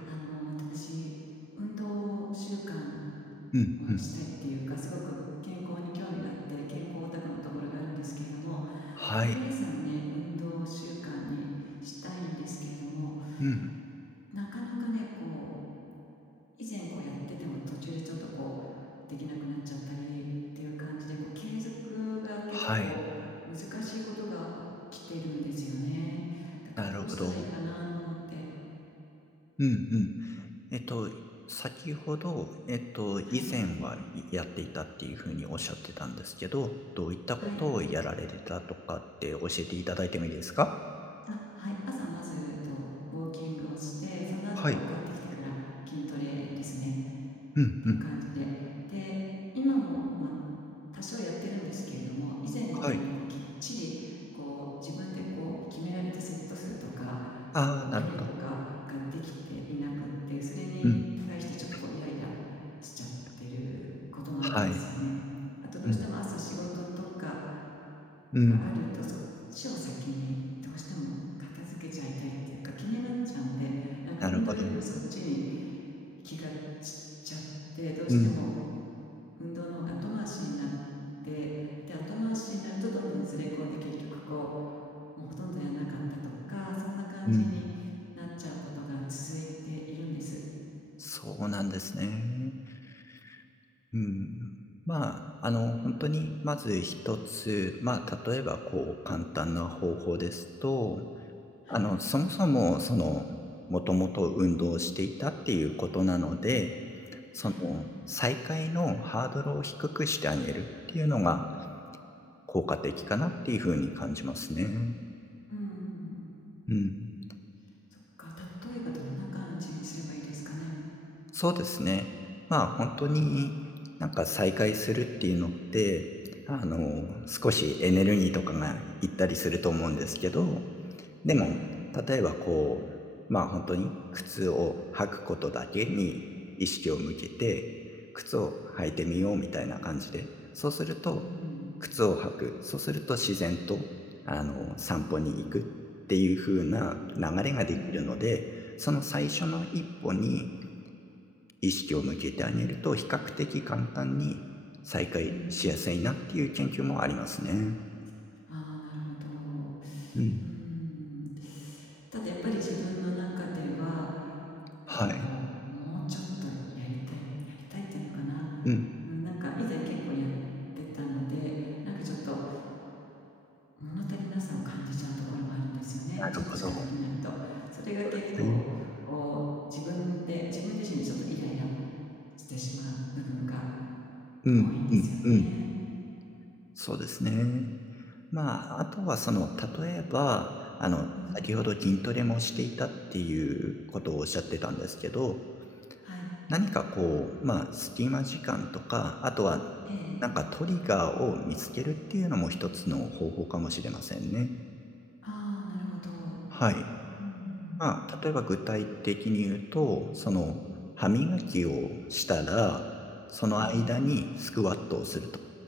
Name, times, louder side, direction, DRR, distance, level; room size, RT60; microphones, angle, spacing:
voice 1, 0.1-1.1 1.6-3.0 3.8-5.2 5.4-11.5 11.8-13.5 14.3-15.5 16.6-18.7 19.1-20.2 20.6-23.2 23.4-24.5 25.1-28.4 33.3-33.5 37.4-37.6 41.3-45.0 45.3-47.1 48.0-49.1 49.5-50.3 50.9-60.9 61.3-63.1 63.4-65.1 65.7-67.8 68.5-69.2 69.5-70.4 70.6-71.1 71.4-72.3 72.6-75.8 76.2-76.5 76.8-76.9 77.2-77.4 77.7-78.5 79.4-80.7 81.2-84.7 85.2-87.6 88.1-90.4 101.7-101.9 107.4-107.6 115.5-116.3 118.2-120.7 131.3-131.6 141.1-141.6 147.7-148.1 155.2-155.6 158.5-164.4 164.9-165.4 165.7-168.7 169.0-170.3 170.8-172.9 173.8-179.4 179.7-181.8 182.5-183.6 184.6-184.9 185.3-185.7 191.1-191.4 196.0-196.3 199.9-200.2 205.2-206.4 207.2-208.1 213.6-213.8, equal, 55° left, -4 dB, 3.1 m, -36 dB
voice 2, 3.5-4.0 9.0-9.4 13.4-13.7 22.5-23.0 26.8-27.5 29.6-30.4 30.7-31.1 31.5-40.8 44.6-44.8 47.6-48.0 52.8-53.0 57.5-58.3 60.8-61.0 64.4-64.8 65.8-66.1 68.3-68.7 74.2-74.8 78.1-78.5 87.3-87.8 91.0-92.5 92.9-93.4 93.9-94.5 94.9-101.0 101.7-103.3 103.7-106.7 107.3-111.5 112.5-115.0 116.7-117.1 121.3-122.1 122.5-123.5 124.0-126.1 126.5-130.6 131.2-131.6 131.9-132.9 133.3-136.2 136.6-137.7 138.1-140.3 140.5-141.2 141.8-143.9 144.3-145.7 146.1-150.5 151.6-154.4 154.8-157.8 160.1-160.5 164.9-165.3 168.6-168.8 176.2-176.9 178.4-178.9 184.4-185.5 186.8-187.7 188.3-195.4 196.5-199.7 200.2-204.5 206.5-206.9 207.8-210.6 211.0-212.9 213.3-215.4, left 1 dB, 10° left, 9 dB, 0.5 m, -30 dB
17.0 x 11.5 x 5.9 m, 2.9 s
head